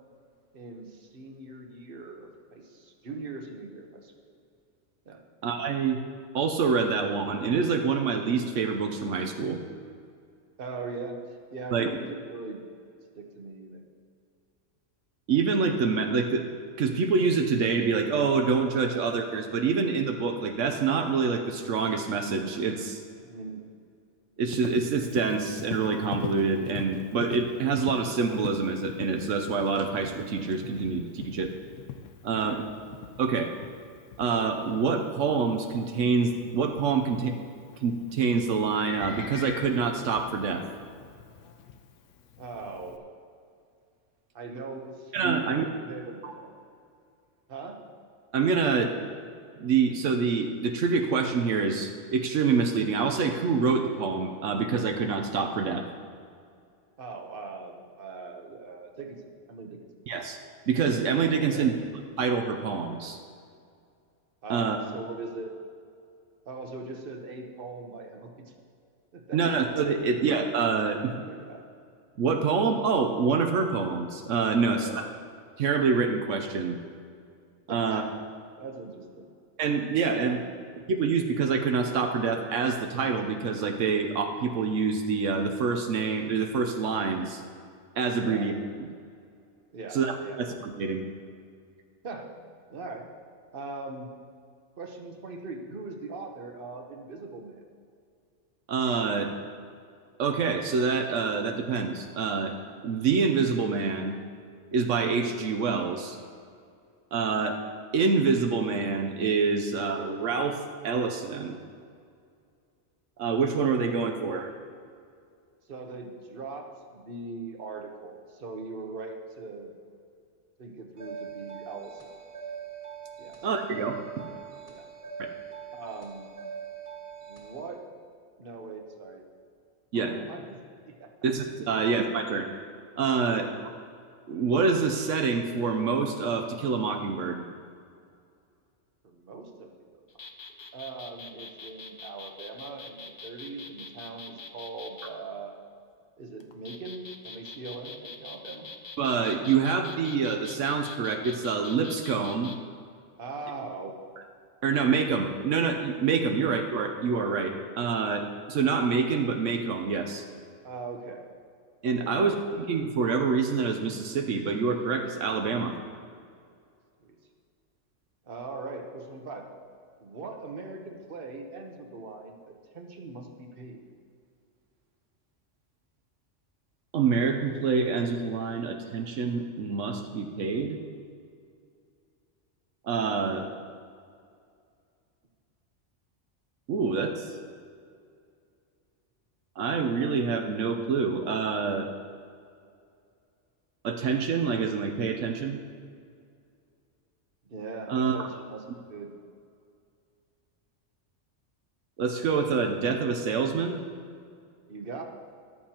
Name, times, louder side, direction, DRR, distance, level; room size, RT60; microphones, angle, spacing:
voice 1, 0.5-4.3 5.1-5.2 10.6-11.2 11.5-12.6 13.1-13.8 23.2-23.7 32.4-32.6 42.4-43.0 44.3-46.6 47.5-47.8 57.0-59.2 59.5-59.8 61.4-61.7 64.4-65.5 66.5-68.4 69.1-69.4 70.0-70.2 71.2-71.6 74.6-75.1 77.7-78.1 78.6-79.3 80.0-80.5 88.2-88.6 89.7-90.4 92.0-92.4 92.7-93.0 93.5-94.1 94.8-97.6 115.7-119.7 120.6-122.1 123.2-123.5 124.2-124.8 125.7-126.3 127.3-127.8 128.4-129.2 129.9-130.6 130.9-131.1 131.6-131.8 133.2-133.5 139.0-140.0 140.7-145.7 146.2-148.7 153.2-154.0 160.6-161.2 162.0-162.3 167.0-167.2 168.3-169.4 170.0-173.9 183.2-183.5 197.5-198.6 198.9-199.1 204.7-205.0, right 3 dB, 50° right, 2 dB, 1.2 m, -40 dB
voice 2, 5.4-6.0 6.3-9.6 11.7-11.9 15.3-16.5 16.8-23.0 24.4-31.5 32.2-32.6 33.2-33.5 34.2-37.3 37.8-40.6 45.1-45.6 46.2-46.3 48.3-48.9 49.6-55.9 60.1-60.4 60.7-61.7 62.2-63.2 64.5-64.8 69.3-71.1 72.2-75.0 75.6-76.8 77.7-78.0 79.6-80.4 80.9-87.4 88.0-88.5 88.8-88.9 89.9-91.0 98.7-99.3 100.2-102.5 102.8-104.2 104.7-106.2 107.1-107.6 107.9-111.6 113.2-114.5 123.4-124.0 125.2-125.3 129.9-130.1 131.2-132.5 133.0-133.5 134.3-137.4 149.0-152.5 154.6-160.2 161.8-165.8 176.9-180.8 182.8-183.4 186.7-187.3 189.6-191.9 193.8-195.6 197.9-198.3 202.0-203.8, right 5 dB, 80° right, 5 dB, 1.1 m, -26 dB
Livestock farm animals working animals, 24.5-43.0, left 6 dB, 85° left, 1.0 m, -43 dB
sound 1, 121.0-127.6, right 7 dB, 25° right, 1.9 m, -42 dB
sound 2, 140.1-145.1 146.4-152.6, left 4 dB, 40° left, 0.4 m, -44 dB
13.5 x 11.0 x 2.9 m, 2.3 s
omnidirectional pair, 1.3 m